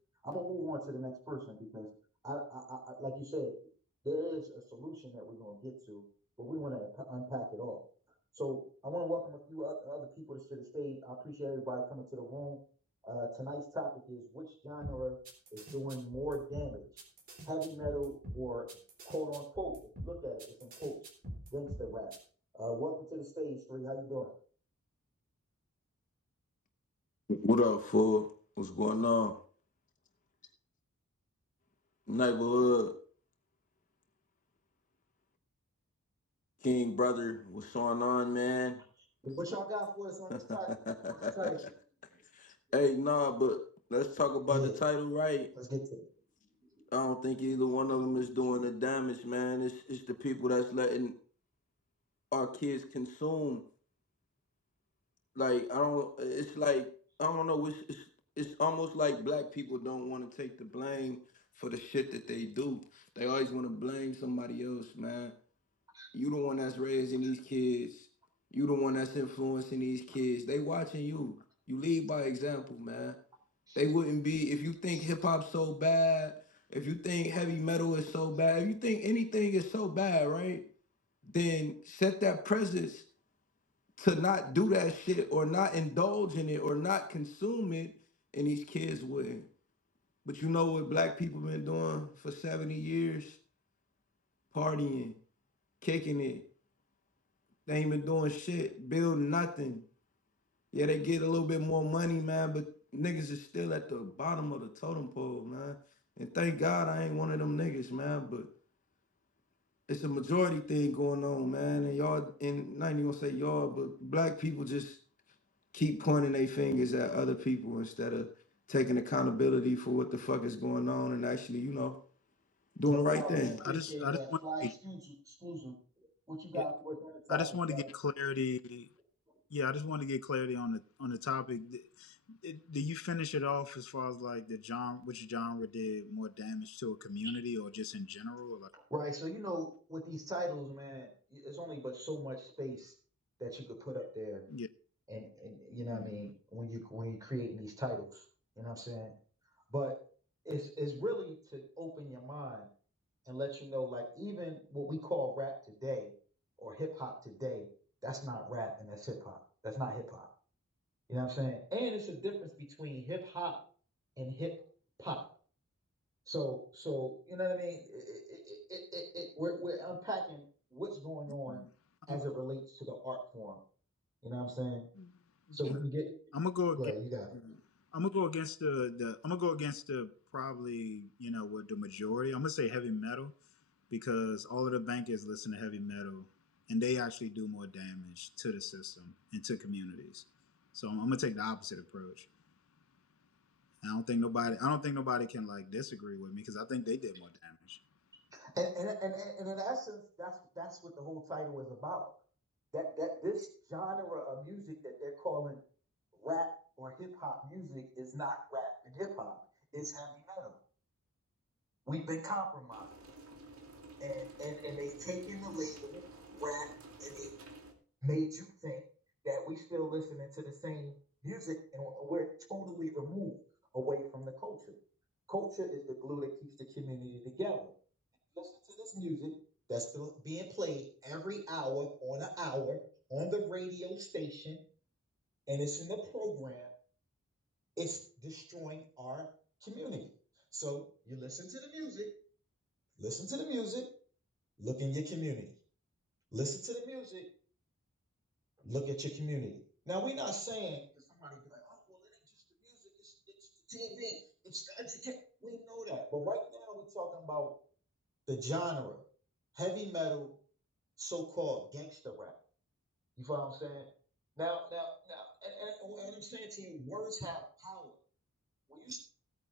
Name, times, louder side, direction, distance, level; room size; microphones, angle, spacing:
voice 1, 0.2-1.9 2.2-3.5 4.0-6.0 6.4-7.8 8.4-12.6 13.0-15.2 15.5-16.8 17.5-18.7 19.0-21.0 21.5-22.1 22.5-24.3 39.2-40.7 41.1-41.6 44.5-44.8 45.6-46.1 65.9-66.1 73.7-73.8 122.9-127.8 138.9-142.9 143.4-144.4 145.1-148.2 148.6-149.1 149.7-149.9 150.5-152.7 153.3-155.5 155.8-156.1 156.6-157.7 158.0-159.4 159.6-160.3 161.1-162.5 162.8-163.6 164.2-164.5 165.0-165.3 166.3-170.4 170.7-171.6 172.1-173.6 174.2-174.9 175.5-176.2 176.8-177.5 198.3-202.1 202.7-205.6 206.2-206.5 206.8-209.4 209.7-210.5 211.9-212.9 214.0-216.0 216.3-216.7 217.0-217.3 218.0-218.8 219.2-221.0 221.2-223.4 223.7-224.7 225.3-226.3 226.7-227.7 228.4-228.5 228.8-229.3 229.7-232.8 233.1-234.6 235.5-236.7 237.8-239.3 239.6-240.1 240.5-242.1 243.0-243.9 244.6-245.5 246.3-247.2 248.6-249.6 249.9-250.8 251.1-252.0 252.6-252.8 253.0-253.1 253.7-254.2 254.4-255.1 255.4-257.5 258.3-259.0 259.5-260.3 261.0-262.3 263.2-263.8 264.4-267.9 268.7-269.0, equal, 15° right, 3.7 m, -39 dB
alger-drums, 14.8-22.2, right 1 dB, 40° right, 3.8 m, -46 dB
voice 2, 27.4-28.3 28.6-29.3 32.1-32.9 36.6-38.8 40.3-40.4 40.9-41.5 42.4-43.6 43.9-45.5 46.9-51.1 52.3-53.6 55.4-56.9 57.2-58.0 58.4-61.2 61.6-65.3 66.1-68.1 68.5-71.4 71.7-73.1 73.8-76.3 76.7-80.6 81.3-83.0 84.0-87.9 88.3-89.4 90.3-93.4 94.5-95.1 95.8-96.4 97.7-99.8 100.7-102.6 102.9-105.8 106.2-108.5 109.9-115.0 115.7-118.3 118.7-122.0 122.8-123.6, left 2 dB, 35° left, 1.0 m, -32 dB
voice 3, 123.6-124.7 126.5-126.6 127.3-128.9 129.5-138.7 144.5-144.7 145.9-146.1 171.5-171.7 172.1-172.2 175.0-175.1 175.5-175.8 176.3-176.9 177.4-177.5 177.9-183.3 183.9-186.3 186.7-190.2 190.7-192.2 193.8-197.8, left 5 dB, 70° left, 0.6 m, -37 dB
sound 1, 212.7-217.7, right 2 dB, 80° right, 2.4 m, -52 dB
16.5 x 8.9 x 4.1 m
head